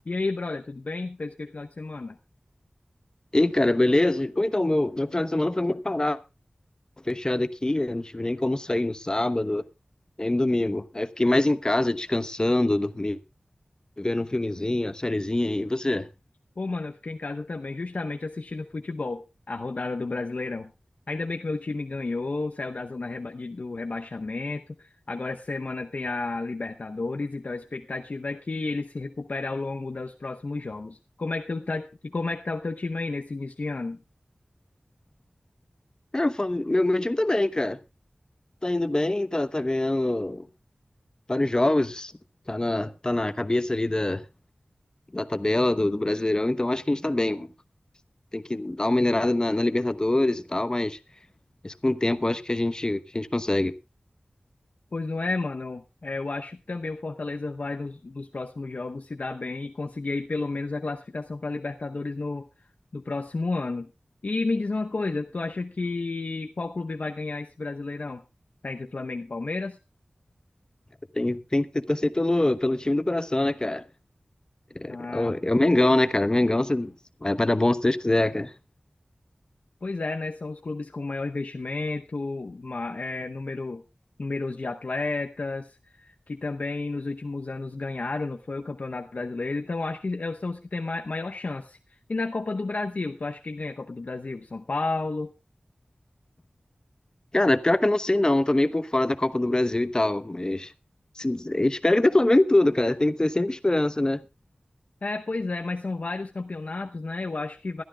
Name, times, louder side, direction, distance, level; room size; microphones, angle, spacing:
voice 1, 0.1-2.2 16.6-20.7 21.1-34.0 54.9-62.5 62.9-63.9 64.2-68.2 68.6-69.8 74.8-75.3 79.8-83.8 84.2-91.8 92.1-95.3 105.0-107.8, left 3 dB, 65° left, 0.8 m, -32 dB
voice 2, 3.3-6.2 7.1-9.6 10.2-13.2 14.0-16.1 36.1-37.8 38.6-40.5 41.3-42.1 42.5-44.2 45.1-47.5 48.3-51.0 51.6-53.7 71.1-73.8 74.7-76.9 77.2-78.5 97.3-100.7 101.2-104.2, left 1 dB, 30° left, 0.9 m, -24 dB
22.0 x 12.5 x 2.3 m
wide cardioid pair, 60°, 3 cm